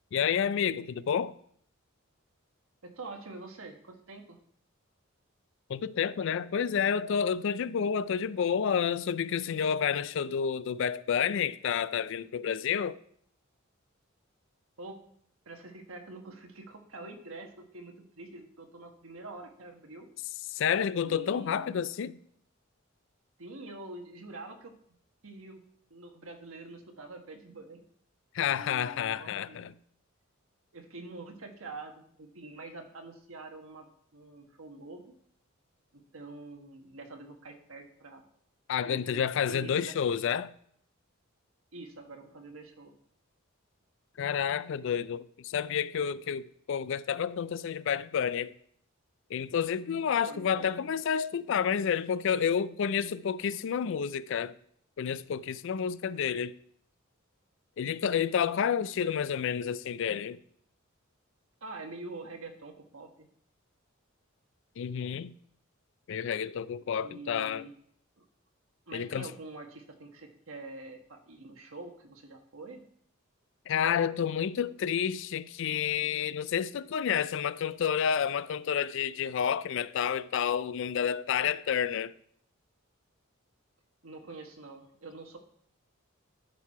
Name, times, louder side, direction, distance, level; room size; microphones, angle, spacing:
voice 1, 0.1-1.3 5.7-13.0 20.5-22.2 28.3-29.7 38.7-40.5 44.2-48.5 49.3-54.5 55.0-56.5 57.8-60.4 64.8-65.3 66.1-67.6 68.9-69.3 73.7-82.1, left 7 dB, 65° left, 0.4 m, -30 dB
voice 2, 2.8-4.4 14.8-15.0 15.4-20.1 21.0-21.8 23.4-24.7 25.2-25.6 25.9-27.8 28.5-29.6 30.7-35.0 35.9-38.2 38.9-40.3 41.7-42.9 50.3-50.7 61.6-63.3 67.0-67.7 68.2-68.3 68.9-72.8 84.0-85.4, right 2 dB, 85° right, 1.4 m, -46 dB
12.0 x 4.7 x 4.7 m
head